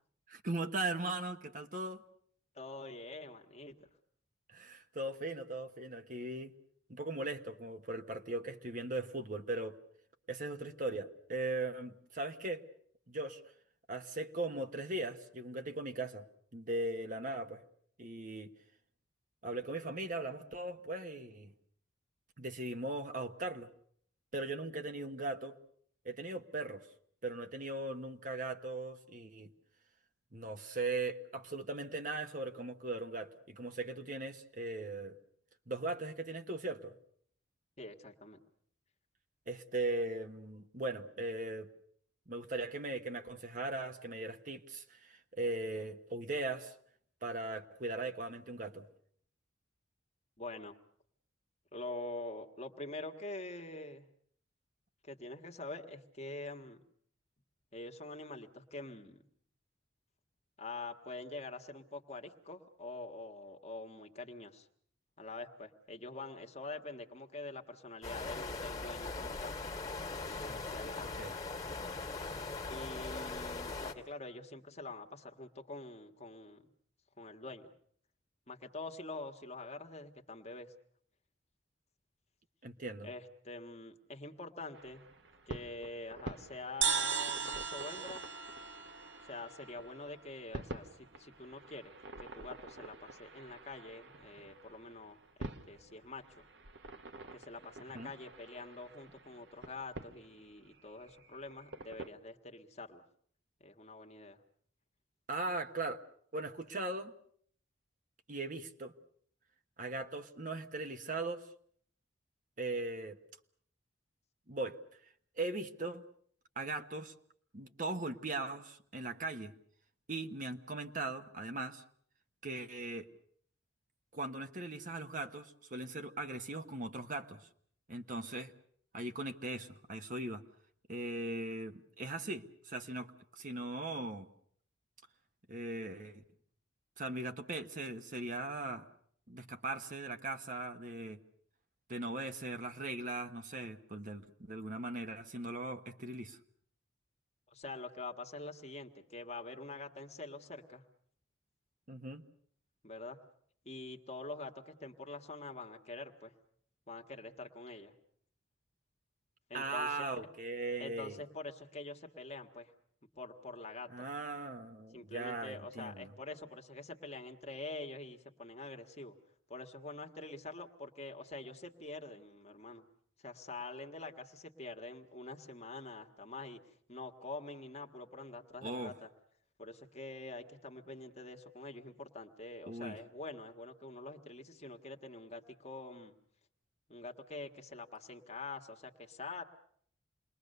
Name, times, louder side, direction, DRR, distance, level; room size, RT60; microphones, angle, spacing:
voice 1, 0.3-2.0 4.5-6.5 6.9-9.8 10.3-12.6 13.1-13.4 13.9-16.2 16.5-17.6 18.0-18.5 19.4-21.5 22.4-23.7 24.3-25.6 26.0-26.9 27.2-29.5 30.3-35.2 35.7-37.0 39.5-41.7 42.3-46.7 47.2-48.9 71.2-71.3 82.6-83.1 97.9-98.1 105.3-106.0 106.3-107.1 108.3-108.9 109.8-111.5 112.6-113.2 114.5-114.8 115.4-116.0 116.6-117.1 117.5-119.5 120.1-121.8 122.4-123.1 124.1-127.5 127.9-128.5 128.9-130.4 130.9-134.3 135.5-136.2 137.0-138.9 139.3-141.2 141.9-146.4 151.9-152.2 159.5-161.2 163.9-166.1 178.6-178.9 182.7-183.0, right 2 dB, 45° right, 7 dB, 1.3 m, -39 dB
voice 2, 2.6-3.8 37.8-38.4 50.4-50.7 51.7-54.1 55.1-56.8 57.7-59.2 60.6-64.7 65.2-69.6 70.3-71.1 72.7-76.7 77.2-77.7 78.5-80.7 83.0-85.1 85.5-88.2 89.2-90.9 91.2-96.5 97.3-103.0 103.6-104.4 147.5-150.8 152.8-153.2 153.7-156.3 156.9-157.9 159.5-160.3 160.8-162.7 163.2-164.1 164.9-169.2 169.5-172.9 173.2-176.6 176.9-179.1 179.6-186.1 186.9-189.4, left 2 dB, 35° left, 4 dB, 1.8 m, -46 dB
sound 1, 68.0-73.9, left 3 dB, 20° left, 2.4 m, -40 dB
sound 2, 84.7-102.1, right 2 dB, 70° right, 1.3 m, -50 dB
sound 3, 86.8-90.3, right 7 dB, 90° right, 1.6 m, -37 dB
28.5 x 21.5 x 6.7 m, 0.62 s
head